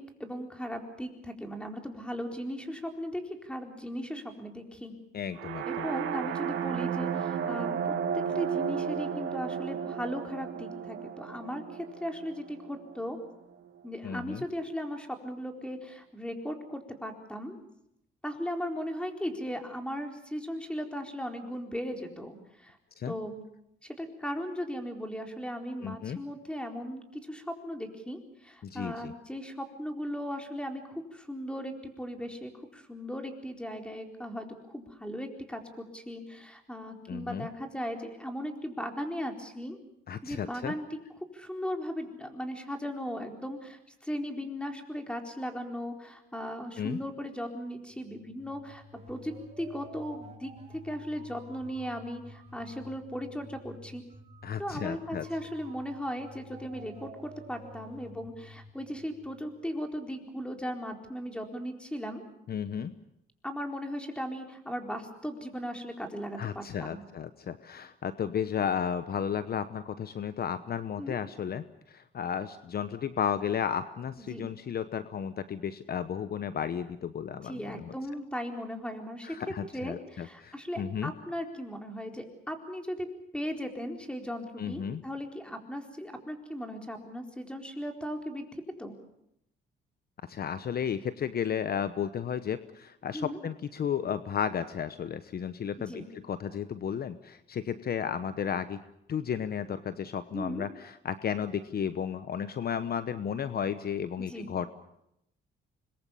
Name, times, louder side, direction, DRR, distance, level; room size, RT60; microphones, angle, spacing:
voice 1, 0.0-4.9 5.6-13.2 13.8-17.6 18.2-22.8 23.0-23.4 23.8-39.8 40.2-48.8 49.1-50.5 50.8-54.0 54.6-62.2 63.4-67.0 71.0-71.2 74.2-74.5 77.4-79.3 79.7-83.1 83.3-88.5 88.8-88.9 93.1-93.4 95.8-96.1 100.3-100.7 104.2-104.5, equal, 5° left, 4 dB, 4.2 m, -37 dB
voice 2, 5.1-5.9 14.0-14.4 23.0-23.1 25.8-26.2 28.6-29.1 37.1-37.5 40.1-40.7 46.8-47.0 54.4-55.2 62.5-62.9 66.4-77.9 79.2-81.1 84.6-85.0 90.3-98.8 99.1-104.7, left 8 dB, 50° left, 12 dB, 1.0 m, -33 dB
sound 1, 5.4-13.2, right 8 dB, 80° right, 2.8 m, -34 dB
sound 2, 47.9-59.7, equal, 30° right, 4.7 m, -50 dB
26.0 x 21.5 x 7.0 m, 0.79 s
cardioid pair, 90°, 20 cm